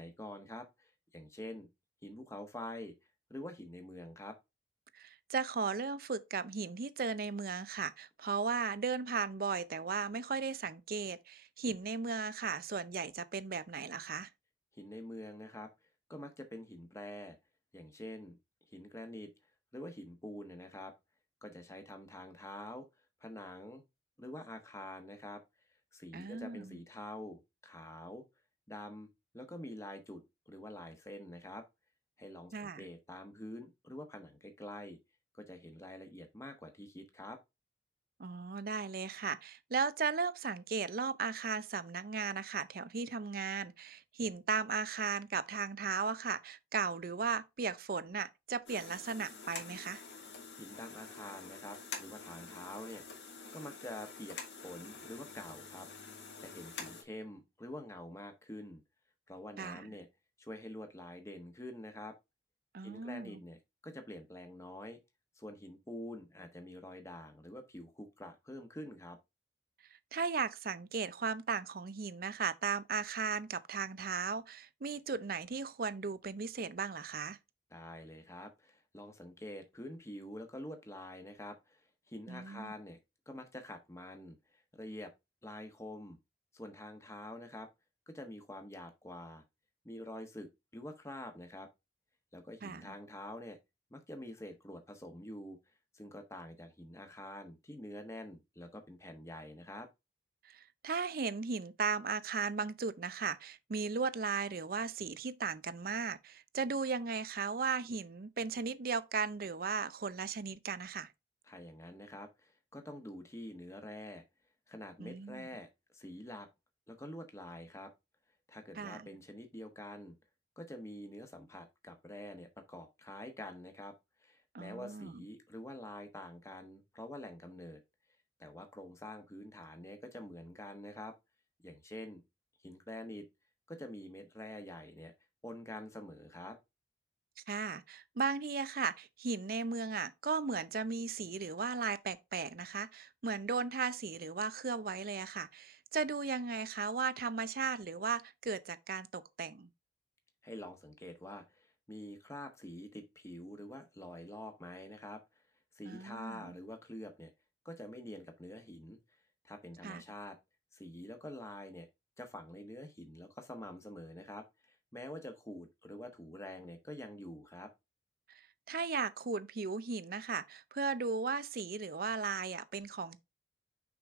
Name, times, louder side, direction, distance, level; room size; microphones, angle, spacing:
voice 1, 0.0-1.7 2.0-3.0 3.3-4.4 14.7-15.7 16.1-17.4 17.7-18.4 18.7-19.3 19.7-20.9 21.4-22.9 23.2-23.8 24.2-25.4 25.9-28.2 28.7-29.1 29.3-31.7 32.2-35.0 35.3-37.4 50.5-53.0 53.5-58.8 59.3-60.1 60.4-62.2 62.8-65.0 65.4-69.2 77.7-83.0 83.3-85.1 85.4-86.2 86.5-87.7 88.1-89.4 89.8-91.7 92.3-93.6 93.9-95.6 95.9-99.9 111.4-114.2 114.7-116.5 116.9-117.9 118.5-120.2 120.6-123.9 124.2-127.8 128.4-131.1 131.6-132.2 132.6-133.3 133.7-135.1 135.4-136.6 150.4-155.2 155.7-157.3 157.6-159.0 159.4-160.4 160.7-161.9 162.2-167.7, left 1 dB, 15° left, 1.2 m, -47 dB
voice 2, 4.9-14.3 26.1-26.8 32.5-32.9 38.2-50.0 59.6-59.9 62.7-63.4 70.1-77.4 82.3-82.7 92.6-92.9 100.4-111.1 115.0-115.5 118.8-119.1 124.5-125.2 137.5-149.7 155.8-156.6 159.8-160.0 168.7-173.2, right 5 dB, 55° right, 0.6 m, -36 dB
sound 1, 48.7-57.0, left 4 dB, 85° left, 2.0 m, -48 dB
6.2 x 4.9 x 3.6 m
head